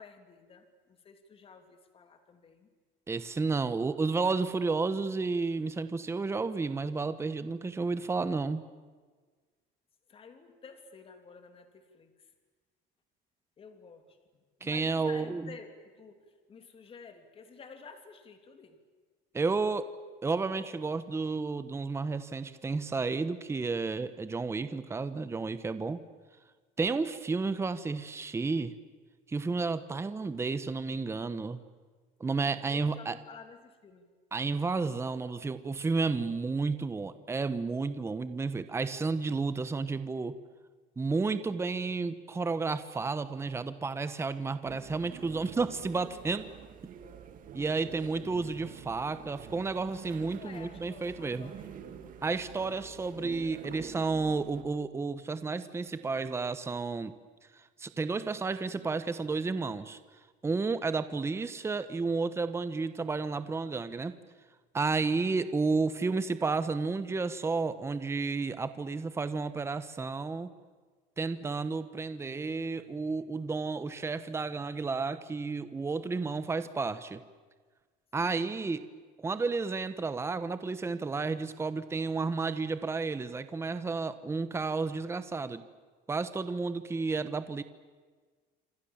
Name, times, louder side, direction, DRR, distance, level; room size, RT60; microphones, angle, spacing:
voice 1, 0.0-2.7 10.1-12.3 13.6-18.8 32.5-34.1 47.8-48.2 50.2-51.7, left 5 dB, 30° left, 7 dB, 3.0 m, -51 dB
voice 2, 3.1-8.6 14.6-15.5 19.3-19.9 20.2-26.0 26.8-28.7 29.3-31.6 32.2-33.2 34.3-40.4 41.0-46.5 47.5-51.5 52.2-57.1 57.5-60.0 60.4-64.1 64.7-70.5 71.2-77.2 78.1-78.9 79.2-85.6 86.1-87.6, right 4 dB, 15° right, 12 dB, 1.0 m, -32 dB
sound 1, 44.6-54.6, right 8 dB, 50° right, 2.1 m, -47 dB
27.0 x 26.5 x 7.3 m, 1.5 s
cardioid pair, 150°, 18 cm